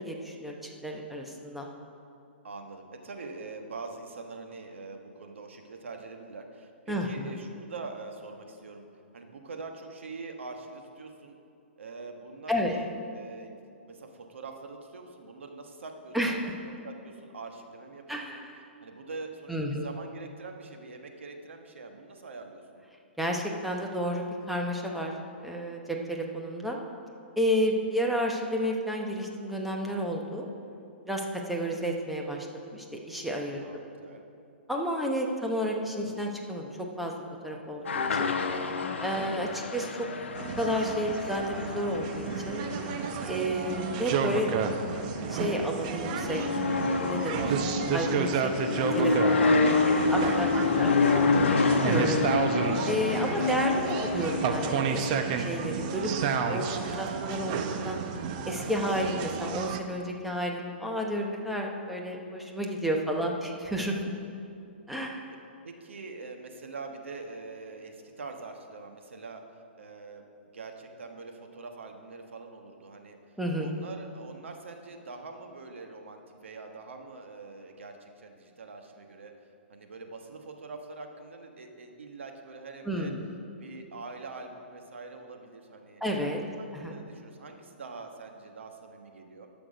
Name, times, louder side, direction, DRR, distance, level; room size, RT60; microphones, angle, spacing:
voice 1, 0.0-1.7 6.9-7.3 12.5-12.7 16.1-16.5 18.1-18.5 19.5-19.9 23.2-25.1 25.4-26.8 27.4-30.4 31.0-32.5 32.7-33.8 34.7-36.7 37.0-37.1 37.4-38.3 39.0-40.1 40.6-42.6 43.2-44.7 45.3-46.6 46.9-47.6 47.9-49.7 50.1-50.5 50.8-51.3 51.7-52.2 52.9-55.1 55.4-56.1 56.5-58.0 58.5-64.0 64.9-65.3 73.4-73.7 82.9-83.2 86.0-86.4 86.7-87.0, equal, ahead, 0 dB, 0.9 m, -31 dB
voice 2, 2.4-8.8 9.1-11.4 11.8-13.5 13.9-18.4 18.8-22.8 33.6-34.2 37.8-38.1 49.6-50.3 53.3-53.5 65.6-69.4 69.7-73.2 73.6-79.3 79.7-83.1 83.6-86.0 86.4-89.5, right 3 dB, 90° right, 4 dB, 1.2 m, -44 dB
sound 1, 37.8-54.8, left 4 dB, 85° left, 0.9 m, -28 dB
sound 2, 40.4-59.8, right 6 dB, 40° right, 0.8 m, -31 dB
12.5 x 6.1 x 5.1 m, 2.6 s
hypercardioid pair, 145°, 6 cm